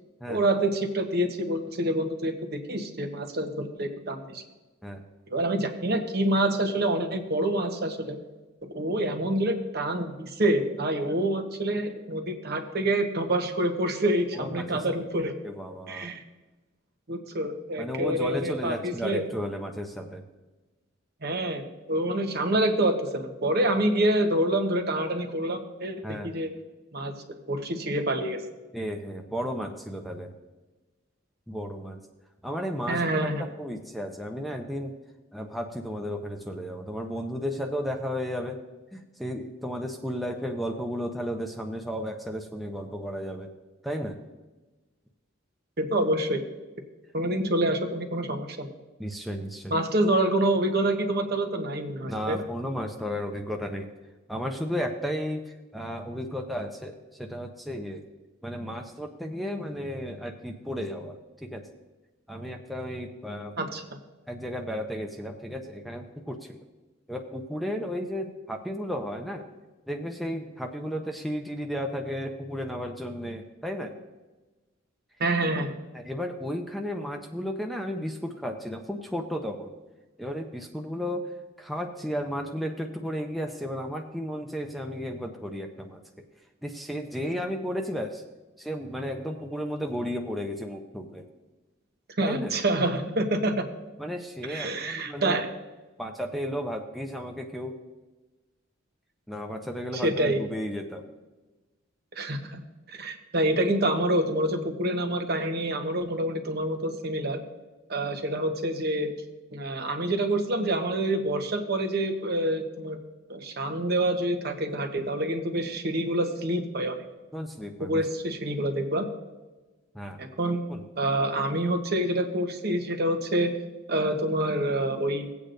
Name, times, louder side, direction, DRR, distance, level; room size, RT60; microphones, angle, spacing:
voice 1, 0.3-4.4 5.3-8.2 8.6-15.3 15.9-16.2 17.1-19.2 21.2-26.5 26.9-27.1 27.5-28.4 32.9-33.4 45.8-46.4 47.1-48.7 49.7-52.4 63.6-63.8 75.2-75.7 92.2-93.7 94.5-95.5 100.0-100.4 102.1-102.6 102.9-107.4 107.9-109.1 109.5-113.0 113.3-117.0 117.8-119.1 120.2-120.6 121.0-123.5 123.9-125.3, right 1 dB, 50° right, 5 dB, 1.0 m, -27 dB
voice 2, 14.3-14.9 15.4-16.1 17.8-20.3 26.0-26.3 28.7-30.3 31.5-32.0 32.4-34.9 35.3-38.6 38.9-43.5 43.8-44.2 49.0-49.8 52.1-53.9 54.3-58.0 58.4-61.6 62.3-63.6 64.3-66.6 67.1-69.4 69.9-73.9 75.9-79.7 80.2-86.0 86.6-88.2 88.6-91.3 92.2-92.5 94.0-95.4 96.0-97.8 99.3-101.1 117.3-118.0 119.9-120.2 120.7-120.8, equal, ahead, 3 dB, 0.6 m, -34 dB
17.5 x 8.4 x 2.6 m, 1.2 s
head